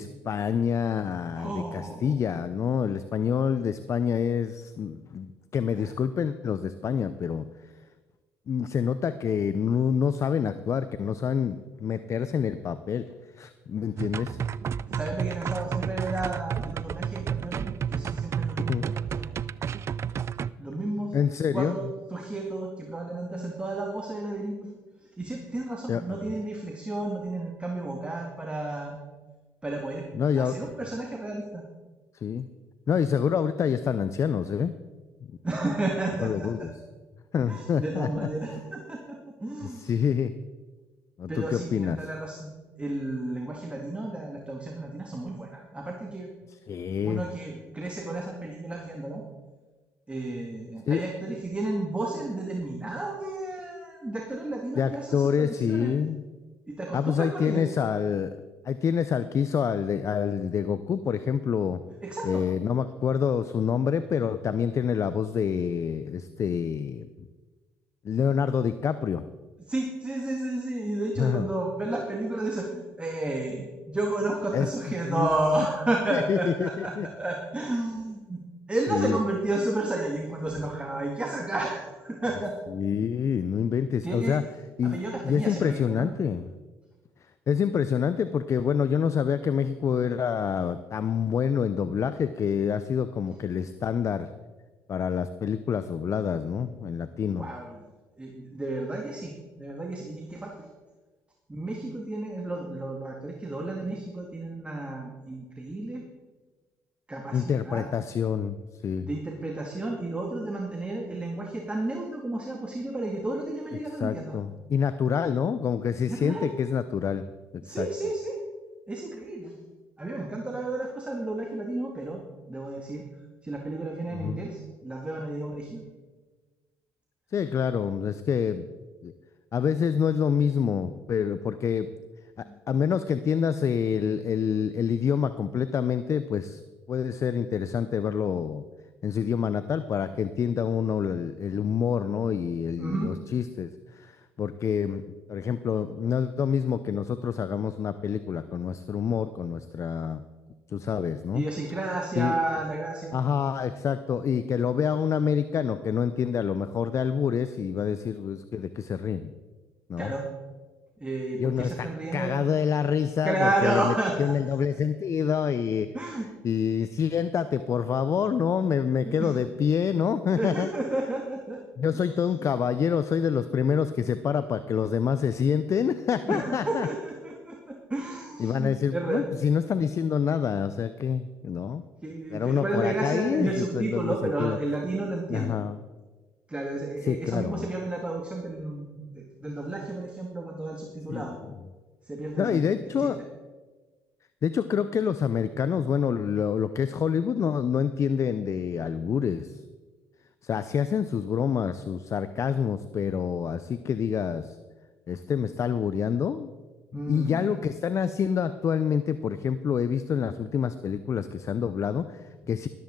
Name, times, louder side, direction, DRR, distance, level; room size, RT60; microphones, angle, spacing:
voice 1, 0.0-7.5 8.5-13.1 13.3-14.4 18.7-18.9 21.1-21.7 25.9-26.2 30.1-30.7 32.1-32.5 32.9-34.7 36.2-36.7 37.3-38.3 39.6-40.3 41.2-42.1 46.5-47.2 50.9-51.0 54.8-56.2 56.9-58.4 58.6-61.8 62.2-67.1 68.0-69.2 71.2-71.5 74.5-74.7 75.1-75.4 76.1-77.1 78.9-79.2 82.7-84.4 84.8-85.0 85.2-86.5 87.5-94.3 94.9-97.5 107.3-109.1 113.8-117.3 117.5-117.9 124.1-124.4 127.3-128.7 129.0-129.1 129.5-131.9 132.4-136.6 136.9-138.6 139.0-145.0 145.3-150.2 150.7-151.4 152.2-152.3 153.1-159.3 159.9-160.1 161.4-165.9 166.4-170.7 171.8-176.9 178.4-181.8 182.3-184.6 185.3-185.8 187.0-187.7 191.1-191.3 192.4-193.2 194.4-199.6 200.4-204.6 205.1-206.5 207.1-212.7, left 7 dB, 45° left, 13 dB, 0.6 m, -27 dB
voice 2, 1.3-2.2 5.7-5.9 14.9-19.3 20.6-21.2 21.5-21.8 22.1-24.8 25.2-29.0 29.6-30.1 30.3-31.7 35.4-36.7 37.5-39.9 41.3-42.5 42.8-46.3 47.0-49.2 50.1-55.9 56.7-57.6 62.0-62.4 69.7-76.9 77.2-78.4 78.7-82.5 84.0-84.4 84.8-86.1 97.3-97.8 98.2-100.7 101.5-106.0 107.1-107.8 109.0-114.4 116.1-116.5 117.6-118.4 118.9-119.5 120.0-122.2 122.5-123.0 123.4-125.8 132.4-132.6 142.8-143.1 151.3-153.2 160.0-160.2 161.0-162.5 163.2-164.3 165.9-166.3 169.1-169.4 170.3-171.6 176.3-179.3 182.0-185.6 186.5-191.3 192.0-192.6 193.0-193.1 206.9-207.6, right 2 dB, 15° right, 0 dB, 2.1 m, -32 dB
sound 1, 14.0-20.5, right 7 dB, 40° right, 0.4 m, -31 dB
13.0 x 12.5 x 3.8 m, 1.3 s
supercardioid pair, 65°, 7 cm